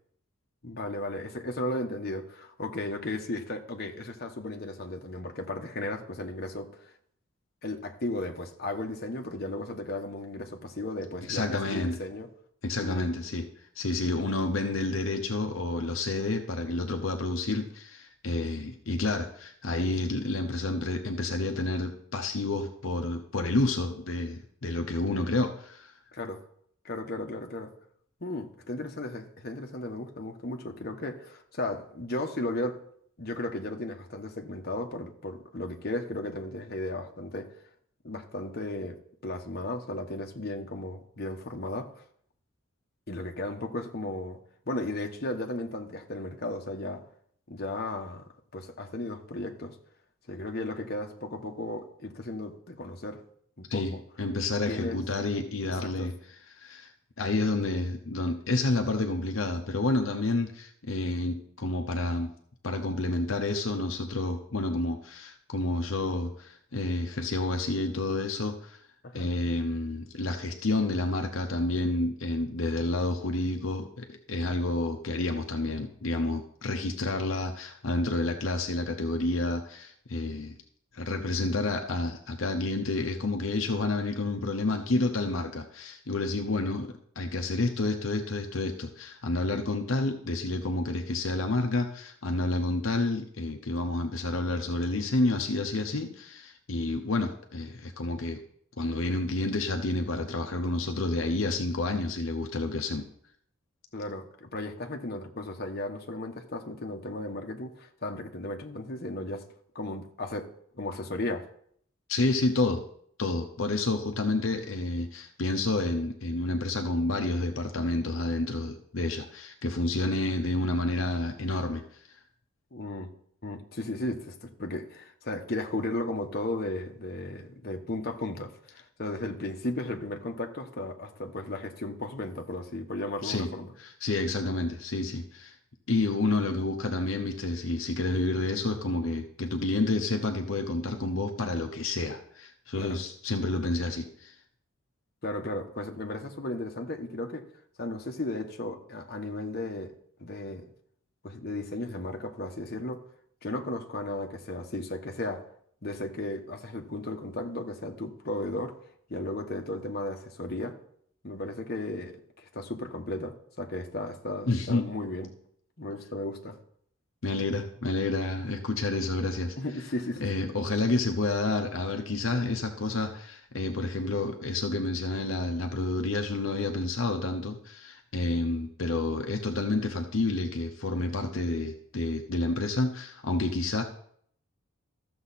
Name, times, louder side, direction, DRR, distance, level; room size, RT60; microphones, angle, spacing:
voice 1, 0.6-6.7 7.6-12.3 12.8-13.1 26.1-26.4 26.8-27.7 28.2-32.8 33.2-37.5 38.0-39.0 39.2-42.0 43.1-44.4 44.7-47.0 47.5-48.2 48.5-49.7 50.3-53.2 53.6-54.0 54.7-55.0 55.7-56.1 69.0-69.3 103.9-109.5 109.7-110.5 110.8-111.5 122.7-123.1 123.4-133.7 142.8-143.0 145.2-147.5 147.8-149.9 150.2-150.6 151.2-153.0 153.4-155.5 155.8-158.7 159.1-160.8 161.2-165.3 165.8-166.6 169.6-170.5, left 2 dB, 50° left, 3 dB, 1.1 m, -35 dB
voice 2, 11.3-12.0 12.6-13.5 13.8-25.9 53.7-56.1 56.6-56.9 57.2-62.3 62.6-68.8 69.1-80.5 80.9-98.4 98.8-103.0 112.1-112.8 113.2-121.8 133.2-133.5 133.8-135.6 135.9-144.3 164.5-164.9 167.2-169.6 170.2-183.8, left 2 dB, 70° left, 4 dB, 0.9 m, -29 dB
13.5 x 7.1 x 4.1 m, 0.63 s
head